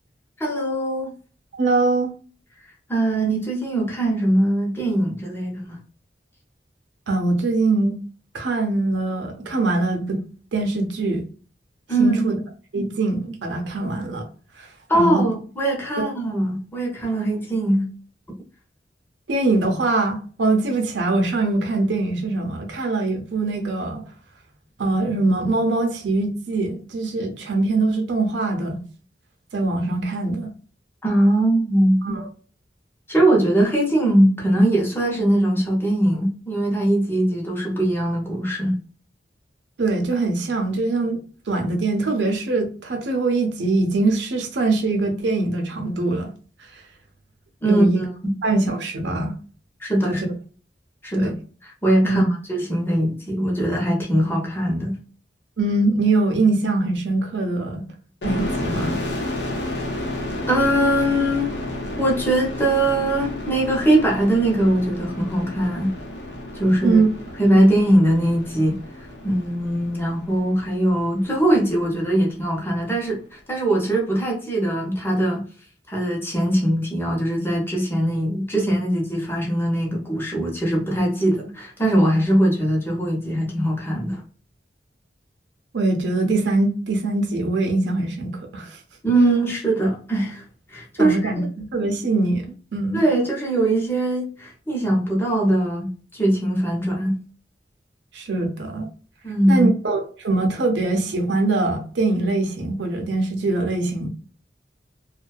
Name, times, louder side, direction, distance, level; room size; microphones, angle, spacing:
voice 1, 0.4-1.1 2.9-5.8 11.9-12.3 14.9-17.9 31.0-32.0 33.1-38.8 47.6-48.3 49.8-50.2 51.0-51.3 51.6-52.2 52.5-55.0 60.5-61.5 62.0-65.9 66.5-67.0 67.4-68.8 69.2-73.2 73.5-75.5 75.9-84.2 89.0-90.4 90.7-91.3 92.9-97.2 99.2-99.7, right 1 dB, 15° left, 0.7 m, -21 dB
voice 2, 1.5-2.1 7.1-8.0 8.3-10.2 10.5-11.2 12.0-12.4 12.7-14.3 14.6-14.7 14.9-15.3 19.3-24.0 24.8-28.8 29.5-30.5 32.0-32.3 39.8-41.2 41.5-46.3 47.7-48.1 48.4-49.3 50.1-50.3 51.1-51.3 52.0-52.3 55.6-57.9 58.2-59.0 66.8-67.1 67.5-67.6 85.7-88.8 91.0-93.0 98.1-98.9 99.5-104.1, right 3 dB, 85° right, 0.6 m, -22 dB
Long analog bang, 58.2-71.7, left 1 dB, 80° left, 0.7 m, -32 dB
2.5 x 2.2 x 2.3 m
head